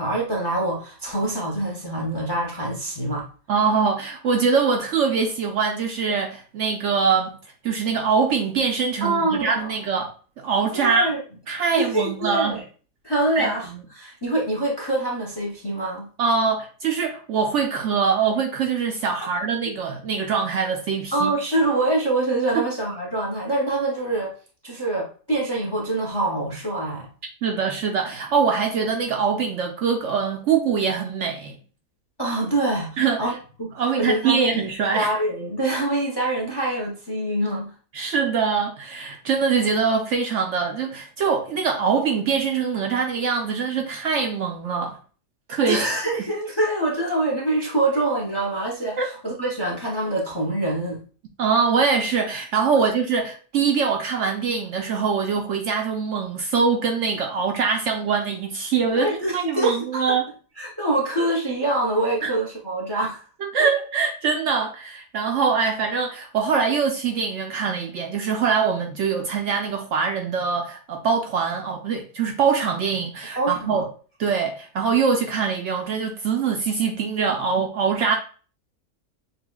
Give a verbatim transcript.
而本来我从小就很喜欢哪吒传奇嘛。哦，我觉得我特别喜欢，就是那个，就是那个敖丙变身成哪吒的哦，那个敖渣，对太对萌了，对，他们俩，太萌了。你会你会磕他们的 C P 吗？哦，就是我会磕，我会磕，就是小孩儿的那个那个状态的 C P。哦，是的，我也是，我很喜欢他们小孩状态，但是他们就是就是变身以后真的好帅。是的，是的。哦，我还觉得那个敖丙的哥哥，嗯、姑姑也很美，啊，对，哦，敖丙我觉得他他爹也很们一家帅。人，对他们一家人太有基因了。是的，真的就觉得非常的，就就那个敖丙变身成哪吒那个样子，真的是太萌了，特别喜对，我真的我也是被戳中了，你知道吗？而且我特别喜欢看他们的同人。啊，我也是。然后我就是第一遍我看完电影的时候，我就回家就猛搜跟那个敖渣相关的一切，我觉得太萌了，那我们磕的是一样的，我也磕的是毛渣。真的。然后哎，反正我后来又去电影院看了一遍，就是后来我们就有参加那个华人的呃包团，哦不对，就是包场电影，然包场。后对，然后又去看了一遍，我真的就仔仔细细盯着敖敖渣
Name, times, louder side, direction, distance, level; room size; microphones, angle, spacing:
voice 1, 0.0-3.3 9.0-9.7 10.7-11.2 11.8-12.6 13.0-16.1 21.1-24.3 24.6-27.1 32.2-34.6 34.9-37.7 45.7-51.0 58.9-59.8 60.1-60.2 60.6-63.2 73.4-73.8, right 2 dB, 25° left, 0.6 m, -25 dB
voice 2, 3.5-7.4 7.6-10.1 10.4-11.1 11.5-12.5 13.4-13.8 16.2-21.3 22.5-22.6 27.4-31.6 33.0-33.2 33.8-35.1 37.9-45.0 45.5-45.8 49.0-49.1 51.4-60.3 62.2-62.3 63.4-73.8 74.2-78.2, right 5 dB, 65° right, 0.8 m, -23 dB
6.6 x 2.4 x 2.3 m
omnidirectional pair, 1.5 m